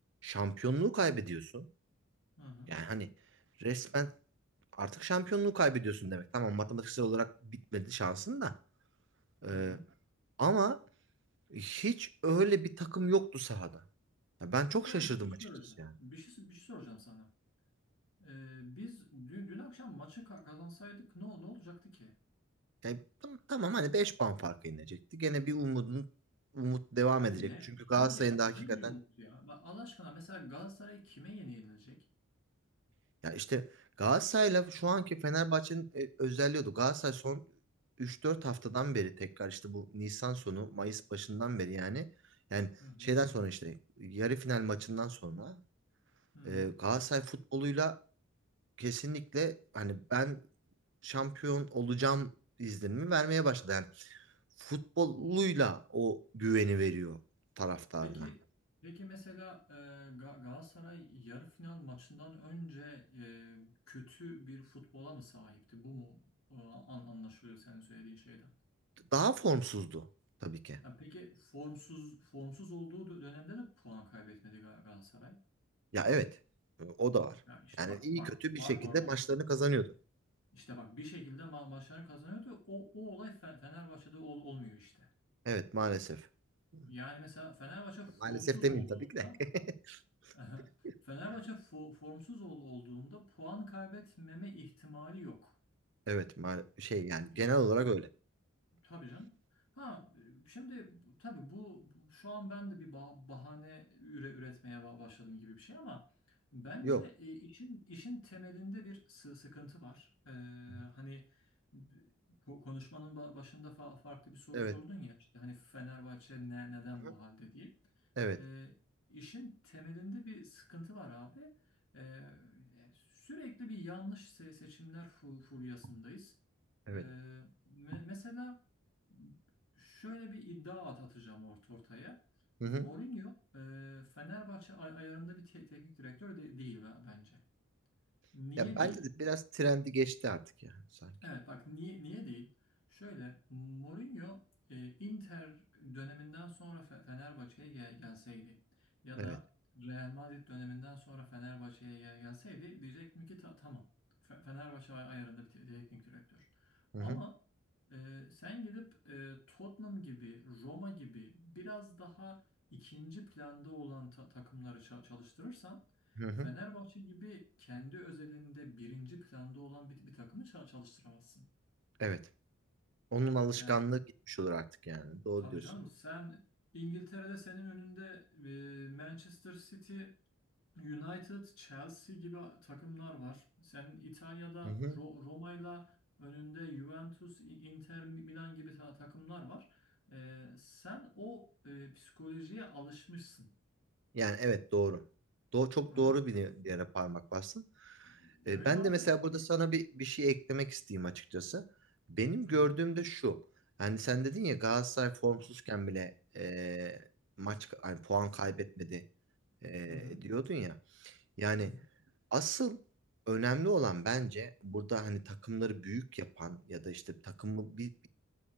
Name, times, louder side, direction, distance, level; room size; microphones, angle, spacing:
voice 1, 0.2-1.7 2.7-3.1 3.6-4.1 4.7-8.5 9.4-9.8 10.4-10.8 11.5-13.7 14.4-15.4 15.8-15.9 22.8-26.0 26.5-28.5 28.8-28.9 33.2-33.7 34.0-37.4 38.0-42.1 42.5-42.7 43.0-45.6 46.4-48.0 48.8-50.4 51.0-52.3 52.6-54.2 54.6-57.2 57.6-58.3 69.1-70.0 70.4-70.8 75.9-76.3 76.8-77.4 77.8-78.7 78.9-79.9 85.5-86.3 86.7-86.9 88.2-89.2 89.9-90.0 96.1-98.1 106.8-107.0 114.5-114.7 117.0-117.1 118.2-118.4 126.9-127.1 132.6-132.9 138.6-138.9 139.2-140.7 141.0-141.1 149.2-149.4 156.9-157.2 166.2-166.5 172.0-172.2 173.1-174.0 174.3-175.6 184.6-185.0 194.1-195.0 195.5-198.1 198.5-201.7 202.1-203.4 203.8-207.0 207.4-209.0 209.6-210.7 211.0-211.7 212.3-212.8 213.3-218.1, right 4 dB, 55° right, 0.7 m, -34 dB
voice 2, 2.4-2.8 9.5-9.8 14.7-17.3 18.2-22.1 27.2-28.3 28.5-32.0 42.8-43.1 46.3-46.7 58.0-58.4 58.8-66.2 66.5-68.5 70.8-75.4 77.5-79.1 80.5-85.1 86.8-88.9 89.2-89.4 90.3-90.7 91.0-95.5 97.3-97.7 98.8-99.3 99.8-106.0 106.5-111.2 111.7-112.1 112.5-117.7 118.3-118.7 119.1-121.5 121.9-126.3 126.9-128.6 129.1-129.4 129.8-132.2 132.6-137.4 138.3-139.0 141.2-142.5 142.9-144.4 144.7-148.6 149.0-149.4 149.7-153.8 154.2-157.4 157.9-162.4 162.7-165.8 166.4-171.4 173.5-173.7 175.4-176.4 176.7-180.1 180.7-185.9 186.2-193.5 195.9-196.1 198.0-199.1 202.4-202.7 209.9-210.2 211.6-211.8, left 1 dB, 80° left, 2.8 m, -48 dB
7.0 x 6.9 x 6.8 m
head